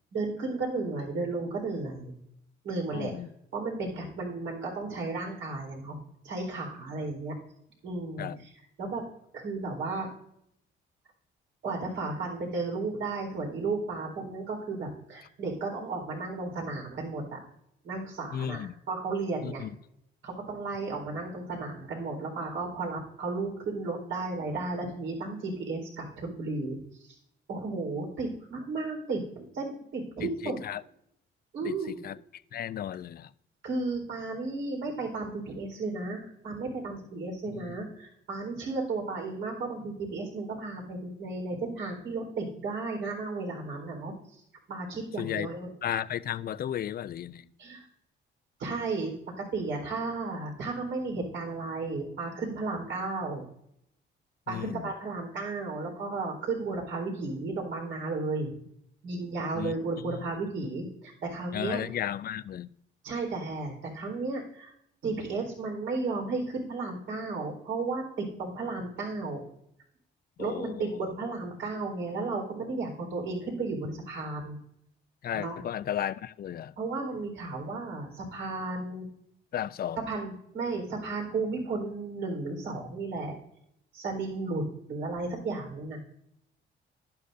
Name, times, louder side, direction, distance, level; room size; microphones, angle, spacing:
voice 1, 0.1-2.1 2.6-3.3 3.5-6.0 6.2-7.4 7.8-8.5 8.8-9.0 9.3-10.1 11.6-17.4 17.8-19.7 20.2-27.2 27.5-30.6 31.5-32.0 33.6-44.4 44.7-45.7 47.6-47.8 48.6-53.5 54.5-58.5 59.0-61.8 63.0-64.7 65.0-69.4 70.4-74.6 75.3-75.6 76.8-79.1 80.0-83.3 83.9-84.6 84.9-86.0, right 3 dB, 75° right, 4.2 m, -34 dB
voice 2, 2.9-3.3 8.2-8.4 18.3-18.8 19.4-19.7 30.2-30.8 31.6-32.2 32.5-33.3 37.5-37.8 45.2-45.5 45.8-47.4 54.5-54.9 59.5-60.2 61.5-62.7 70.4-71.1 75.2-76.7 79.5-80.1, left 10 dB, 50° left, 0.4 m, -34 dB
11.5 x 11.5 x 2.6 m
cardioid pair, 90°, 20 cm